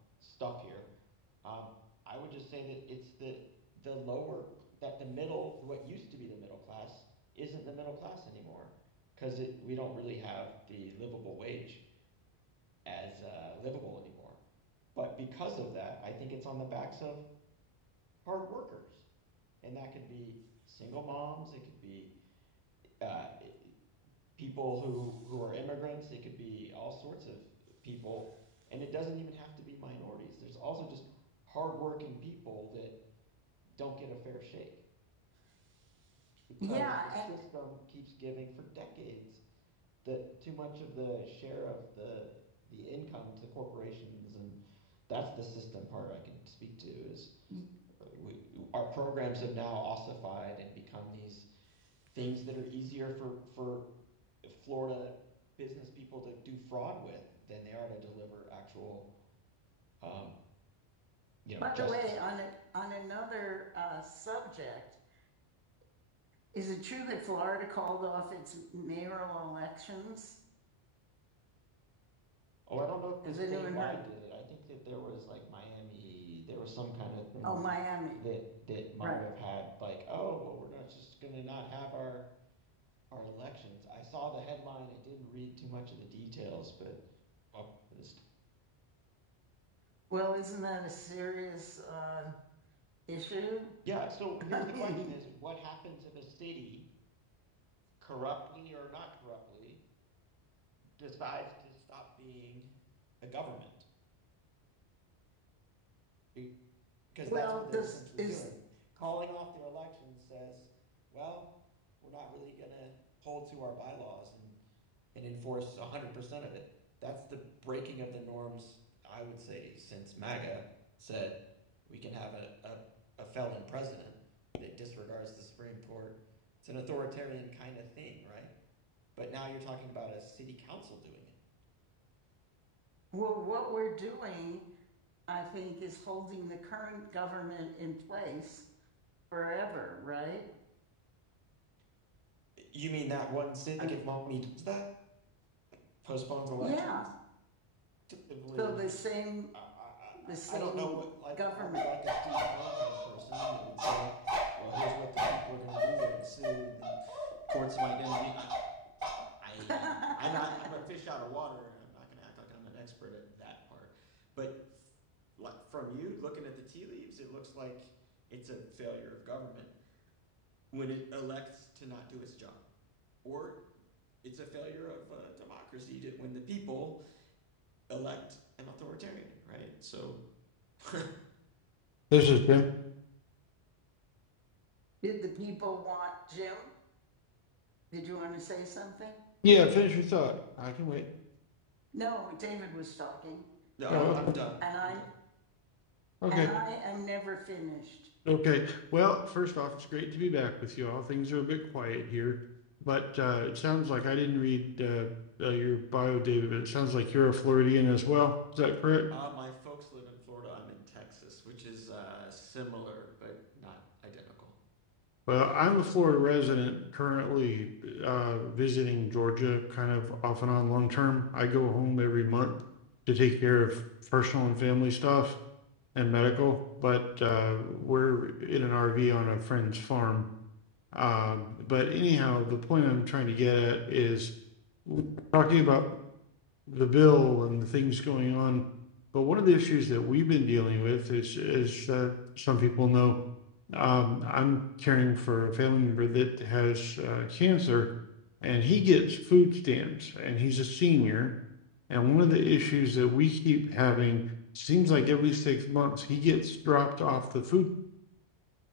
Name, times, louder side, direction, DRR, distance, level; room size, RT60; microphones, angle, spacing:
voice 1, 0.2-0.8 1.4-1.7 2.1-3.4 3.8-4.4 4.8-7.0 7.3-8.7 9.2-11.8 12.9-14.4 15.0-17.2 18.3-19.0 19.6-20.3 20.7-22.1 23.0-23.5 24.4-27.4 27.8-28.3 28.7-31.0 31.5-32.9 33.8-34.7 36.6-36.9 37.3-39.4 40.0-42.3 42.7-44.8 45.1-47.3 48.0-51.7 52.1-53.8 54.4-55.1 55.6-59.0 60.0-60.3 61.5-62.2 72.7-77.7 78.1-78.4 78.7-82.2 83.1-86.9 87.5-88.1 93.9-96.9 98.0-99.8 101.0-102.8 103.2-103.6 106.3-106.5 107.1-108.5 109.0-110.7 111.1-111.5 112.0-112.9 113.2-114.5 115.1-116.6 117.0-118.8 119.0-120.6 121.0-121.3 121.9-122.8 123.2-124.1 124.6-126.1 126.6-128.5 129.2-131.3 142.7-144.9 146.0-147.1 148.1-148.9 149.5-158.5 159.4-164.5 165.4-167.9 168.3-169.7 170.7-172.6 173.2-173.5 174.2-177.3 177.9-180.2 180.8-181.1 193.8-194.9 209.1-214.5, right 3 dB, 70° right, 5 dB, 1.1 m, -43 dB
voice 2, 36.6-37.3 47.5-47.7 61.6-64.8 66.5-70.4 73.2-74.0 77.4-78.2 79.0-79.3 90.1-92.4 93.1-93.7 94.5-95.1 107.3-108.4 133.1-134.6 135.3-138.7 139.3-140.5 143.8-144.0 146.6-147.1 148.6-149.5 150.2-151.0 151.4-151.8 159.7-160.6 185.0-186.7 187.9-189.2 191.9-193.5 193.9-194.1 194.6-195.0 196.3-198.1, right 3 dB, 20° right, 4 dB, 0.3 m, -38 dB
Bark, 151.7-158.7 159.0-159.2, equal, 50° right, 1.7 m, -34 dB
voice 3, 182.1-182.7 189.4-191.1 193.9-194.2 196.2-196.5 198.3-202.3 202.9-205.1 205.4-209.1 215.3-222.5 223.1-223.8 224.1-225.3 226.0-230.2 230.9-234.3 234.9-235.0 235.3-235.8 236.7-238.6 239.1-243.1 243.7-247.9 248.4-251.3 251.9-254.2 254.5-257.7, left 6 dB, 65° left, 9 dB, 0.7 m, -27 dB
6.9 x 5.6 x 3.5 m, 0.79 s
omnidirectional pair, 1.1 m